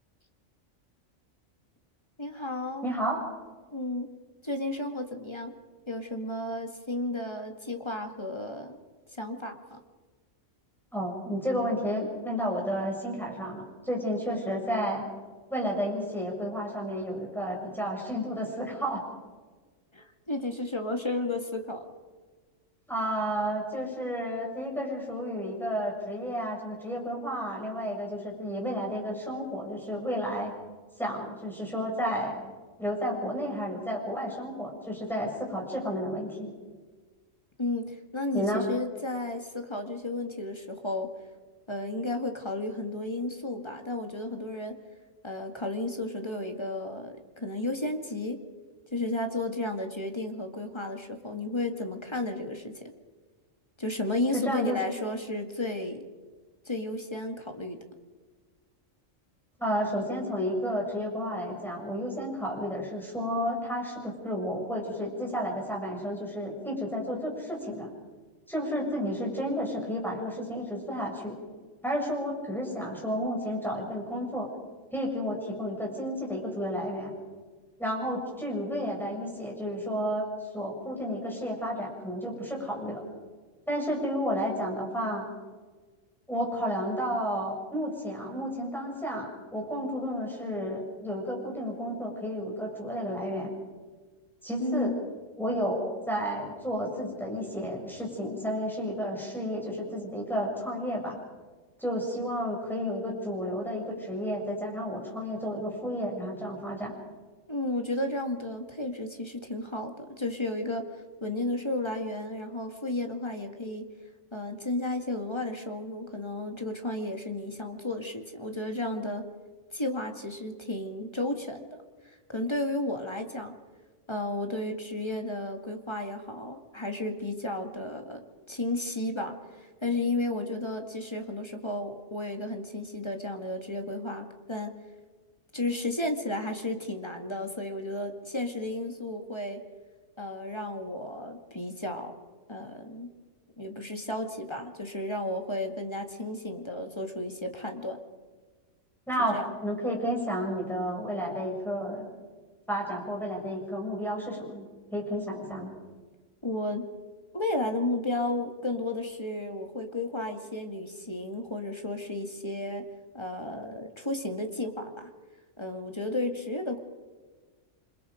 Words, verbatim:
您好，你好。嗯，最近生活怎么样？有什么新的计划和想法吗？哦，你这个问题问到我的心坎上了。最近确实在未来的一些规划上面有一个比较深度的思考。具体是什么深入的思考？啊，就是第一个是属于一个职业啊，就是职业规划啊，另外一个就是自己未来的一个生活，就是未来想就是说在留在国内还是留在国外生活，就是在思考这方面的问题。嗯，那你其你呢？实，在思考这些问题的时候，呃，应该会考虑很多因素吧？但我觉得很多人，呃，考虑因素时都有一个可能优先级，就是他做这样的决定和规划的时候，你会怎么看的这个事情？就什么因是这样，素对你来就是说是最最优先考虑的？呃，首先从一个职业规划来讲，我优先考虑的是说，他是不是我会就是接下来的下半生就是一直在做这个事情的，是不是自己是真的是可以把这个事情一直做下去，还是说我只是想说目前找一份工作可以给我提供一个经济的一个主要来源，然后至于未来的一些就是说所固定的一个事业发展，可能就不是考虑了。但是对于我来讲的话，我考量到目前啊，目前当下，我更注重的是有一个固定的工作，可以有一个主要的一个来源。其次，嗯。我有在做自己的一些事情，相当于是一个事业，就是自己的一个创业吧。就希望可以有一个主流的一个职业，再加上我创业作为一个副业，然后这样发展。嗯，我觉得这样的配置其实挺好的，就是有一个稳定的收入来源，然后副业的话也可以，呃，增加一些额外的收入，可能这个创业也是你想做的事情。我觉得这样的计划其实挺周全的。可能对于我来讲，呃，我对于职业的规划也好，还是比较的清晰吧。但是因为我觉得，其实很多时候我有一个很清晰的这样的职业规划，但就是实现起来还是挺难的，所以我觉得现实的因素会呃让我比较呃也不是消极吧，就是让我会更加清醒的做出一些判断，是这样。那可能可以分享你的未来的一个发展或未来的一个目标是什么呢？可以分享一下吗？我未来的目标更多的是我会规划一些旅行，或者说是一些呃出行的计划吧。嗯，我觉得对于职业的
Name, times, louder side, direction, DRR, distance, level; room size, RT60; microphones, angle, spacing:
voice 1, 2.2-2.9 3.7-4.1 4.4-5.5 5.9-8.8 9.1-9.8 19.9-21.9 37.6-41.1 41.7-44.7 45.2-48.4 48.9-52.8 53.8-56.0 56.7-57.8 94.6-95.0 107.5-110.8 111.2-113.8 114.3-119.2 119.7-123.6 124.1-128.2 128.5-134.7 135.5-139.6 140.2-142.1 142.5-143.1 143.6-148.0 149.2-149.5 156.4-156.8 157.3-162.8 163.1-165.1 165.6-166.8, left 2 dB, 20° left, 4 dB, 2.1 m, -33 dB
voice 2, 2.8-3.2 10.9-15.0 15.5-19.0 22.9-30.5 31.0-32.4 32.8-36.5 38.3-38.6 54.3-54.8 59.6-67.9 68.5-71.4 71.8-74.5 74.9-77.1 77.8-80.3 80.5-83.0 83.7-85.2 86.3-93.5 94.4-94.9 95.4-101.2 101.8-106.9 149.1-152.1 152.7-155.7, equal, ahead, -1 dB, 6.7 m, -32 dB
28.5 x 25.5 x 5.1 m, 1.4 s
omnidirectional pair, 1.3 m